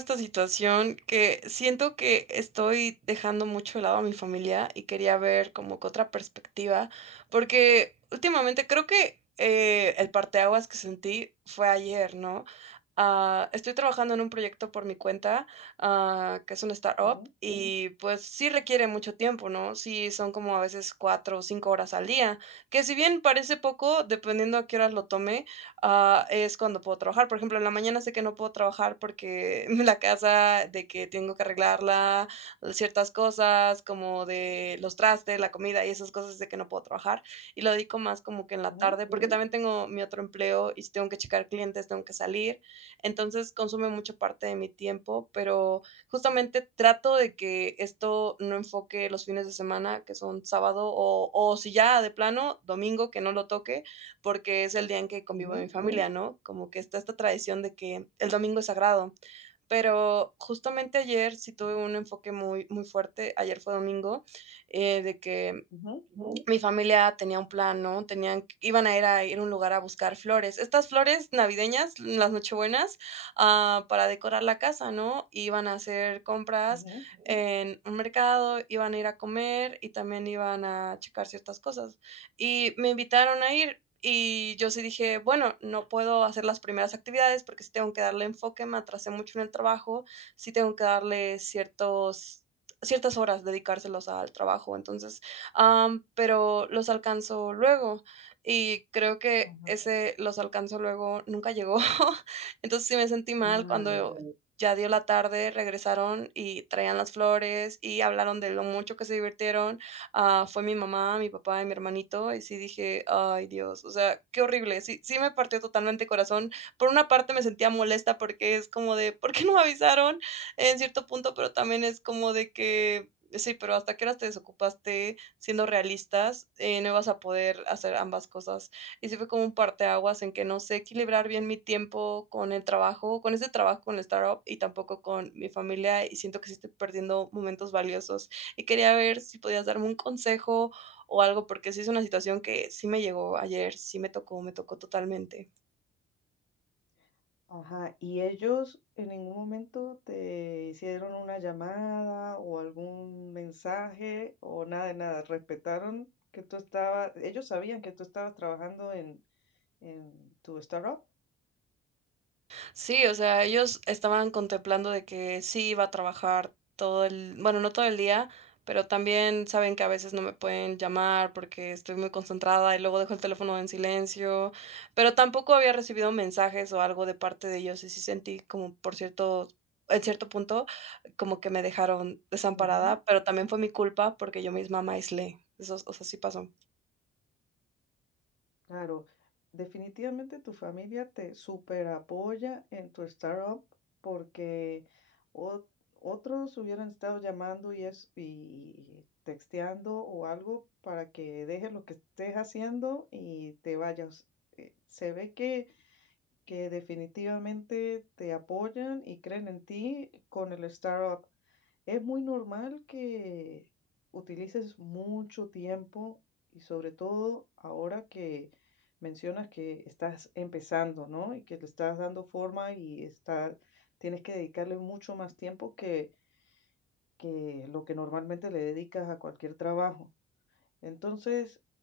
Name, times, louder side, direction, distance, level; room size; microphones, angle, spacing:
voice 1, 0.0-6.3 6.6-9.1 9.4-17.2 17.4-46.5 46.8-65.6 66.2-83.7 84.0-92.3 92.8-104.3 104.6-123.1 123.3-144.5 144.9-145.4 162.5-166.5 166.8-179.5 179.9-185.3 185.6-186.5, right 7 dB, 35° right, 0.5 m, -28 dB
voice 2, 65.7-66.0 76.7-77.0 99.4-99.7 103.4-104.0 147.5-156.1 156.3-159.2 159.8-161.0 182.5-183.0 188.7-189.0 189.5-193.6 194.0-194.8 195.3-195.6 196.0-201.8 202.2-204.2 204.6-204.7 204.9-205.6 206.5-210.1 210.3-211.2 211.9-213.6 214.1-216.2 216.5-218.5 219.0-223.5 224.0-226.1 227.2-230.1 230.8-231.5, left 6 dB, 65° left, 1.1 m, -36 dB
3.8 x 3.1 x 4.2 m
cardioid pair, 90°, 20 cm